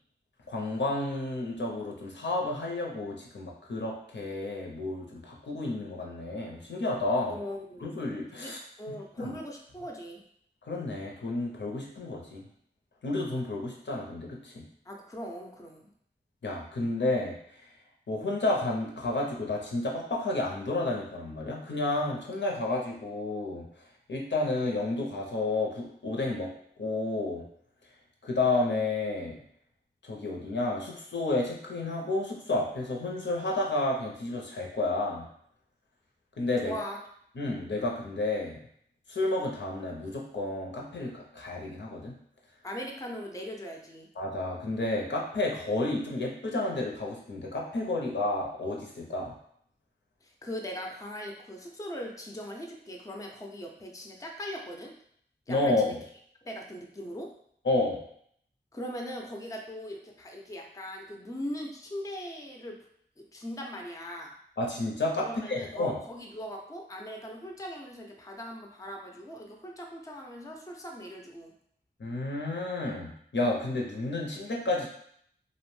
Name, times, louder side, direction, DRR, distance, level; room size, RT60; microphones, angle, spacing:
voice 1, 0.5-7.4 7.8-8.6 8.9-9.4 10.6-12.4 13.0-14.6 16.4-17.6 18.1-23.7 24.1-26.5 26.8-27.5 28.2-29.4 30.0-35.3 36.4-36.9 37.4-38.6 39.1-42.1 44.2-49.3 55.5-56.0 57.6-58.0 64.6-66.0 72.0-74.9, left 2 dB, 75° left, -1 dB, 0.6 m, -31 dB
voice 2, 7.3-7.9 8.4-10.2 14.9-15.9 36.6-37.0 42.6-44.1 50.2-54.9 55.5-55.9 56.4-57.3 58.7-62.8 63.2-64.3 65.2-71.5, equal, 20° left, 1 dB, 0.4 m, -40 dB
2.5 x 2.0 x 3.1 m, 0.66 s
wide cardioid pair, 50°, 19 cm